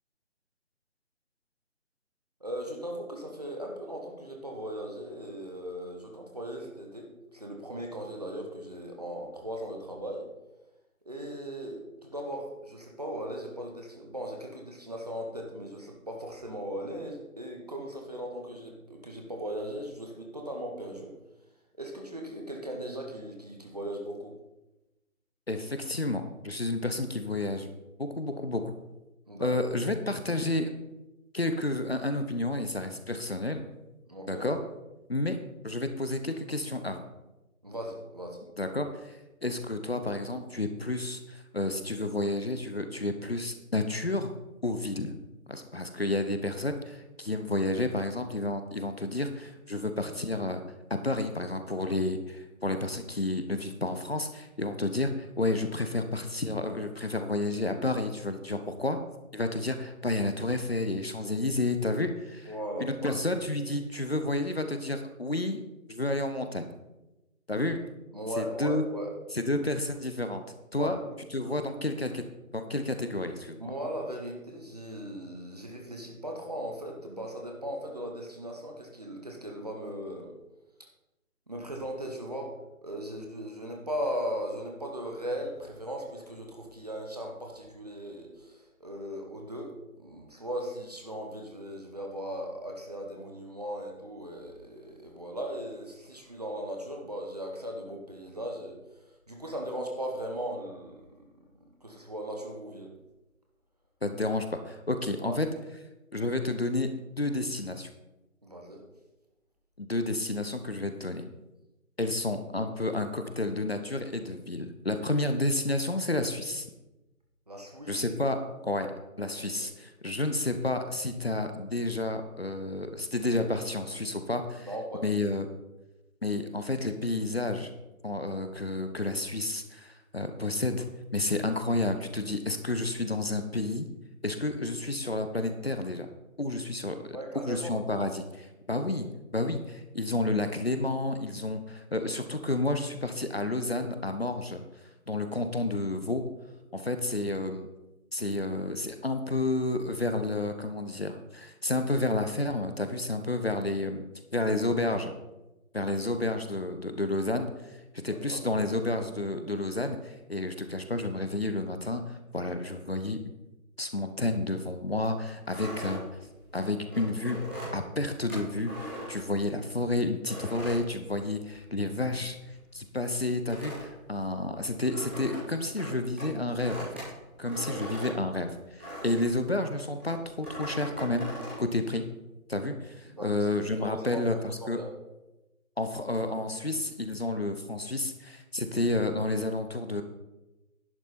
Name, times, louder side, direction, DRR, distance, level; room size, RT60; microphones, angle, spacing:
voice 1, 2.4-10.3 11.0-21.1 21.8-24.3 29.3-29.5 34.1-34.5 37.6-38.4 62.5-63.2 68.1-69.1 70.8-71.2 71.4-71.5 73.6-80.3 81.5-82.5 82.8-89.7 90.0-98.8 99.3-101.1 101.4-101.5 101.8-102.9 105.2-105.4 108.4-108.8 117.5-118.0 119.6-119.7 124.6-125.1 137.1-137.7 138.7-139.0 158.1-158.4 177.5-177.8 183.1-183.4 183.8-184.9, equal, 30° right, 1 dB, 1.2 m, -38 dB
voice 2, 25.5-27.7 28.0-28.7 29.4-30.7 31.3-33.6 34.3-34.6 35.1-37.0 38.6-44.3 44.6-45.1 45.5-50.6 50.9-59.0 59.3-62.5 62.8-65.6 65.9-66.6 67.5-67.8 68.4-68.8 69.3-70.4 70.7-71.0 71.3-72.2 72.5-73.6 104.0-105.5 106.1-106.9 107.2-107.9 109.8-111.2 112.0-116.7 117.9-118.9 119.2-124.7 125.0-125.5 126.2-127.7 128.0-130.8 131.1-133.9 134.2-136.1 136.4-137.2 137.4-139.1 139.3-144.6 145.1-146.3 146.7-147.7 148.1-154.1 154.3-155.1 155.7-163.2 163.8-166.0 166.5-167.4 167.7-172.4 172.7-177.0 177.4-181.3 181.6-182.0 182.5-184.8 185.8-190.0, left 2 dB, 45° left, 8 dB, 0.9 m, -30 dB
sound 1, 165.5-169.8 170.3-171.7 172.0-179.4 180.0-181.6, equal, 10° right, 1.4 m, -41 dB
11.0 x 7.9 x 4.3 m, 1.0 s
figure-of-eight pair, 160°, 42 cm